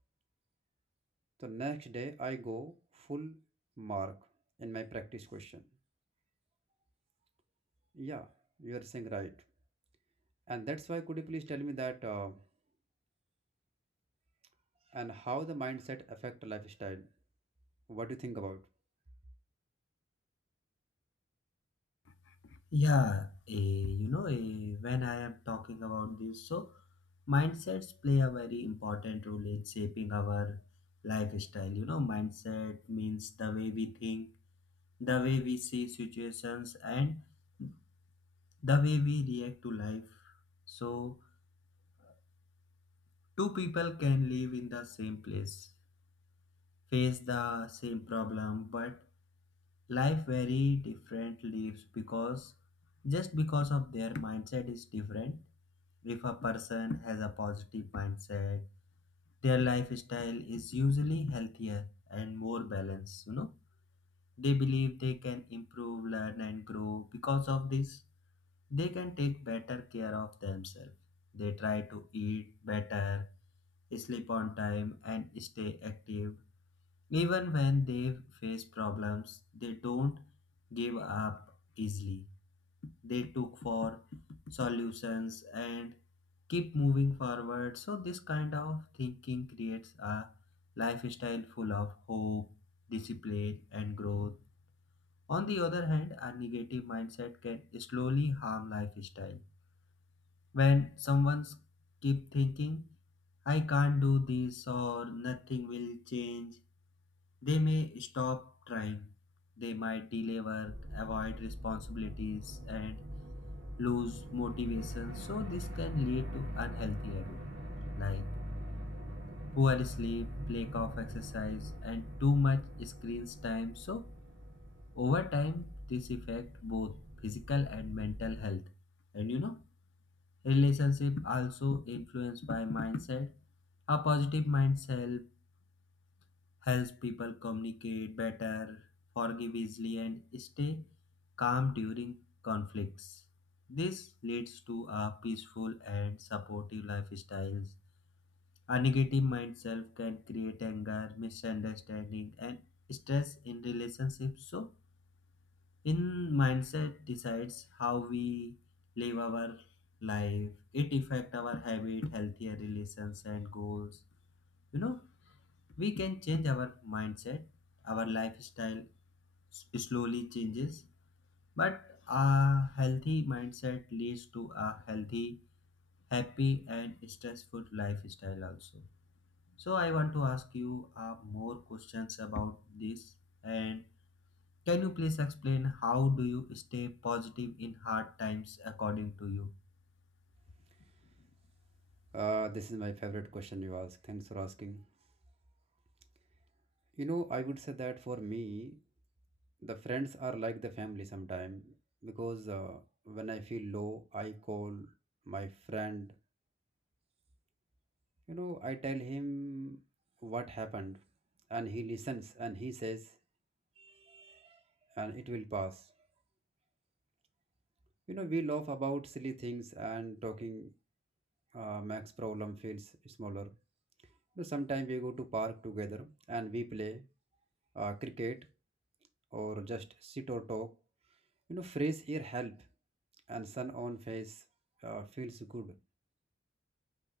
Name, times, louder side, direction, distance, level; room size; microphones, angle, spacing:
voice 1, 1.4-3.4 3.8-4.2 4.6-5.6 7.9-8.3 8.6-9.3 10.5-12.4 14.9-17.0 17.9-18.6 192.1-194.8 197.0-198.8 199.6-201.7 202.0-202.8 203.1-204.9 205.3-206.1 208.3-209.8 210.2-211.0 211.5-213.0 213.8-214.6 214.9-215.8 218.1-220.7 221.5-223.5 224.4-227.0 227.7-228.4 229.3-230.7 231.5-232.5 233.3-234.4 234.8-235.7, right 2 dB, 30° right, 0.5 m, -39 dB
voice 2, 22.7-26.7 27.3-30.6 31.0-34.3 35.0-37.2 37.6-37.7 38.6-40.1 40.7-41.2 42.0-42.1 43.4-45.7 46.9-49.0 49.9-52.5 53.0-55.4 56.0-58.7 59.4-63.5 64.4-68.0 68.7-70.9 71.3-73.3 73.9-76.4 77.1-80.2 80.7-81.4 81.8-82.3 83.0-84.0 84.5-86.0 86.5-90.3 90.8-92.5 92.9-94.3 95.3-99.4 100.5-101.6 102.0-102.8 103.5-106.6 107.4-109.1 109.6-113.0 113.8-117.4 118.0-118.3 119.6-124.1 124.9-128.6 129.1-129.6 130.4-133.3 133.9-135.3 136.6-138.8 139.2-140.8 141.4-142.2 142.4-143.2 143.7-147.7 148.7-152.6 152.9-154.7 155.8-158.6 159.0-159.6 160.0-164.0 164.7-165.0 165.8-167.4 167.8-168.9 169.5-170.9 171.6-175.4 176.1-178.8 179.6-183.1 183.4-183.8 184.7-189.5, left 4 dB, 75° left, 0.5 m, -34 dB
sound 1, 110.7-128.4, equal, 75° right, 1.4 m, -43 dB
5.3 x 2.5 x 3.9 m
head